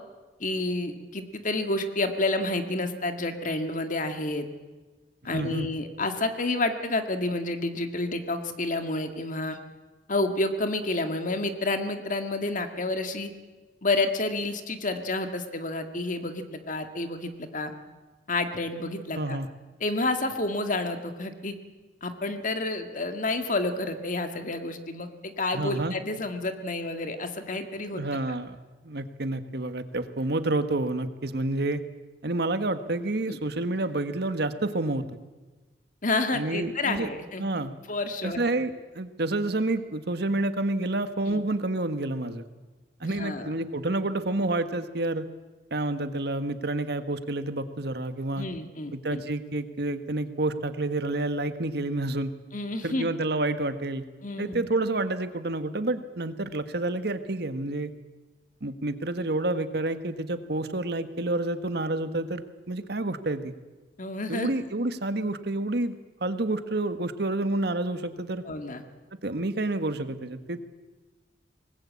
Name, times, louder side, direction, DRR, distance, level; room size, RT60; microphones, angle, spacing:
voice 1, 0.4-4.5 5.2-9.6 10.1-13.3 13.8-17.7 18.3-19.4 19.8-21.6 22.0-28.0 33.3-33.4 36.0-37.6 37.9-38.4 41.3-41.4 43.0-43.5 48.4-49.2 52.5-53.1 54.2-54.6 64.0-64.5 68.4-68.8, left 2 dB, 50° left, 7 dB, 2.1 m, -29 dB
voice 2, 5.3-5.7 19.1-19.5 25.5-25.9 27.9-28.6 28.8-31.8 32.2-35.1 36.3-37.1 37.4-37.7 38.2-42.4 43.0-45.3 45.7-48.5 48.9-52.3 52.8-54.0 54.4-57.9 58.6-63.5 64.3-65.9 66.2-68.4 69.2-70.6, right 2 dB, 65° right, 10 dB, 1.4 m, -29 dB
24.5 x 20.0 x 8.6 m, 1.3 s
head